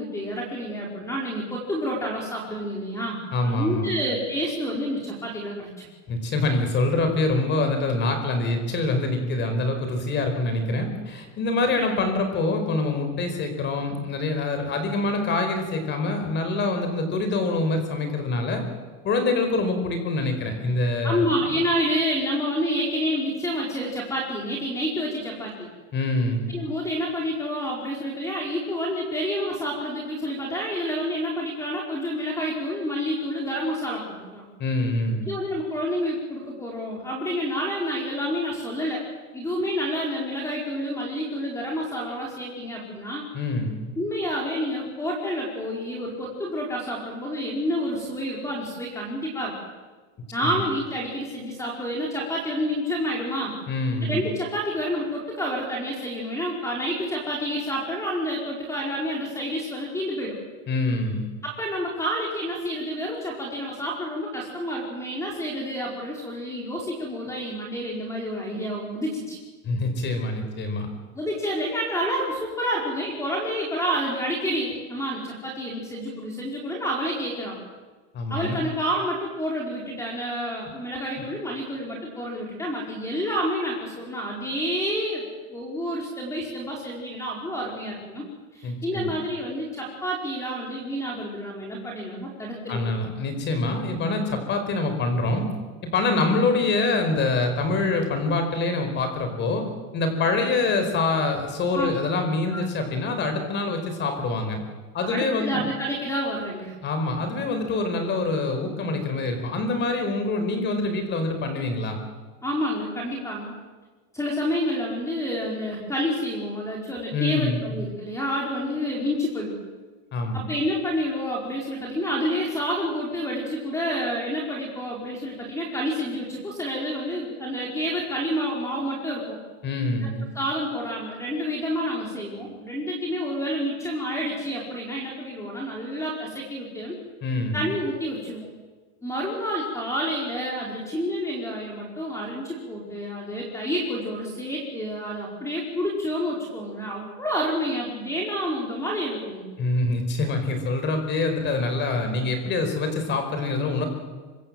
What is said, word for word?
இது இறக்குனீங்க அப்படின்னா, நீங்க கொத்து புரோட்டாலாம் சாப்பிடுவீங்க இல்லையா? ஆமா, அந்த ஆமா. டேஸ்ட் வந்து இந்த சப்பாத்தில கிடைச்சுரும். நிச்சயமா நீங்க சொல்றப்பயே ரொம்ப வந்துட்டு அது நாக்குல அந்த எச்சில் வந்து நிக்குது. அந்த அளவுக்கு ருசியா இருக்கும்னு நெனைக்கிறேன். இந்த மாதிரியான பண்றப்போ, இப்போ நம்ம முட்டை சேர்க்கிறோம், நெறைய ந அதிகமான காய்கறி சேர்க்காம, நல்லா வந்து இந்த துரித உணவு மாரி சமைக்கிறதுனால, குழந்தைகளுக்கும் ரொம்ப பிடிக்கும்னு நெனைக்கிறேன். இந்த ஆமா. ஏன்னா இது நம்ம வந்து ஏற்கனவே மிச்சம் வச்ச சப்பாத்தி, நேத்து நைட்டு வச்ச சப்பாத்தி. ம். அப்படிங்கும்போது என்ன பண்ணிட்டோம் அப்படின்னு சொல்லிட்டு, இப்போ வந்து பெரியவங்க சாப்பிடுறதுக்குன்னு சொல்லி பார்த்தா, இதில வந்து என்ன பண்ணிக்கலாம்னா, கொஞ்சம் மிளகாய் தூள், மல்லித்தூள், கரம் மசாலா போட்டுக்கலாம். ம், இது ம். வந்து நம்ம குழந்தைங்களுக்கு குடுக்க போறோம் அப்படிங்கிறனால, நான் இதெல்லாமே நான் சொல்லல. இதுவுமே நல்லா இந்த மிளகாய் தூளு, மல்லித்தூளு, கரம் மசாலாலாம் சேர்த்தீங்க அப்படின்னா, ம். உண்மையாவே நீங்க ஹோட்டல்ல போயி ஒரு கொத்து புரோட்டா சாப்பிடும்போது என்ன ஒரு சுவை இருக்கோ, அந்த சுவை கண்டிப்பா இருக்கும். நிச்சயமா. நானும் வீட்ல அடிக்கடி செஞ்சு சாப்பிடுவேன். ஏன்னா சப்பாத்தி வந்து மிச்சமாயிடுமா? ரெண்டு ம். சப்பாத்திக்கு வேற நம்ம தொட்டுக்க வேற தனியா செய்யணும். ஏன்னா க நைட்டு சப்பாத்தி சாப்பிட்டோம்னா, அந்த தொட்டுக்க எல்லாமே அந்த சைட் டிஷ் வந்து தீர்ந்து போயிடும். ம். அப்ப நம்ம காலைக்கு என்ன செய்றது? வெறும் சப்பாத்தி நம்ம சாப்பிட ரொம்ப கஷ்டமா இருக்குமே! என்ன செய்றது? அப்படின்னு சொல்லி யோசிக்கும்போது தான் என் மண்டையில இந்த மாதிரி ஒரு ஐடியா உதிச்சுச்சு. நிச்சயமா, நிச்சயமா. உதிச்சது ஆனா நல்லாருக்கும். சூப்பரா இருக்குங்க. என் குழந்தையும் இப்பலாம் அது அடிக்கடி, "அம்மா அந்த சப்பாத்தி எனக்கு செஞ்சு குடு, செஞ்சு குடுன்னு" அவளே கேட்கிறா. ஆமா. அவளுக்கு அந்த காரம் மட்டும் போடுறத விட்டுட்டேன். அந்த மிளகாய் தூள், மல்லித்தூள் மட்டும் போடுறத விட்டுட்டேன். மத்த எல்லாமே நான் இப்ப சொன்ன அதே ஒவ்வொரு ஸ்டெப் பை ஸ்டெப்பா செஞ்சீங்கன்னா, அவ்ளோ அருமையா இருக்குங்க. இந்த நிச்சயமா. மாதிரி வந்து சப்பாத்திலாம் வந்து வீணாகுறத நம்ம என்ன பண்ணிடலாம்னா தடுத்துடலாம். பண்ணலாம். நிச்சயமா. இப்ப ஆனா சப்பாத்தி நம்ம பண்றோம். இப்ப ஆனா நம்மளுடைய இந்த தமிழ் பண்பாட்டிலே நம்ம பார்க்கிறப்போ, இந்த பழைய சா சோறு ஆ. அதெல்லாம் மீந்துச்சு அப்டின்னா, அத அடுத்த நாள் வச்சு சாப்பிடுவாங்க. அதுவே அடுத்தது வந்து அந்த கதைக்கு தான் வர்றேங்க. ஆமா. அதுவே வந்துட்டு ஒரு நல்ல ஒரு ஊக்கம் அளிக்கிற மாரி இருக்கும். அந்த மாரி உங்க நீங்க வந்துட்டு வீட்ல வந்துட்டு பண்ணுவீங்களா? ஆமாங்க. கண்டிப்பாங்க. சில சமயங்கள்ல வந்து அந்த களி செய்வோம். அதாச்சும் அந்த கேவரு களி ம். இருக்கு இல்லையா? அது வந்து இனிச்சு போயிடும். ஆமா. அப்ப என்ன பண்ணிருவோம் அப்படின்னு சொல்லி பார்த்தீங்கன்னா, அதிலேயே சாதம் போட்டு வடிச்சு கூட என்ன பண்ணிப்போம் அப்படின்னு சொல்லி பார்த்தீங்கன்னா, களி செஞ்சு வச்சுப்போம். சில இது வந்து அந்த கேவர் களி மாவு மாவு மட்டும் இருக்கும். ம். சாதம் போடாம ரெண்டு விதமா நாங்க செய்வோம். ரெண்டுத்தையுமே ஒரு வேளை மிச்சம் ஆயிடுச்சு அப்படின்னா, என்ன பண்ணிருவோம்னா, நல்லா கசக்கி விட்டு, தண்ணி ம். ஊத்தி வச்சுருவோம். மறுநாள் காலையில அதில சின்ன வெங்காயம் மட்டும் அரைஞ்சு போட்டு, அது தயிர் கொஞ்சோண்டு சேர்த்து, அத அப்படியே குடிச்சோம்னு வச்சுக்கோங்களேன், அவ்ளோ அருமையா தேனாமுர்தம் மாரி இருக்குங்க. ம். நிச்சயமா. நீங்க சொல்றப்பயே வந்துட்டு அது நல்லா நீங்க எப்படி அத சுவைச்சு சாப்பிடுறீங்கறத உண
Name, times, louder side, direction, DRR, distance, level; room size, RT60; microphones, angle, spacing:
voice 1, 0.0-5.9 21.0-25.7 26.5-34.5 35.2-39.0 39.3-43.2 44.0-49.6 50.3-53.6 54.0-60.4 61.4-69.4 71.1-77.6 78.3-88.3 88.5-92.8 101.7-101.9 102.5-102.7 105.0-106.7 112.4-113.5 114.1-119.6 120.3-129.4 130.0-130.1 130.3-137.0 137.5-138.5 139.0-149.4, equal, 5° left, -2 dB, 4.6 m, -29 dB
voice 2, 3.3-3.9 6.1-18.7 19.0-21.2 25.9-26.5 34.6-35.3 43.3-43.8 50.4-50.6 53.7-54.2 60.7-61.3 69.6-70.9 78.1-78.7 88.6-89.1 92.7-95.5 95.8-104.6 104.9-105.7 106.8-112.0 117.1-117.7 120.1-120.5 129.6-130.2 137.2-137.6 149.6-153.9, left 2 dB, 25° left, 7 dB, 4.9 m, -25 dB
26.0 x 24.5 x 7.8 m, 1.3 s
supercardioid pair, 160°, 39 cm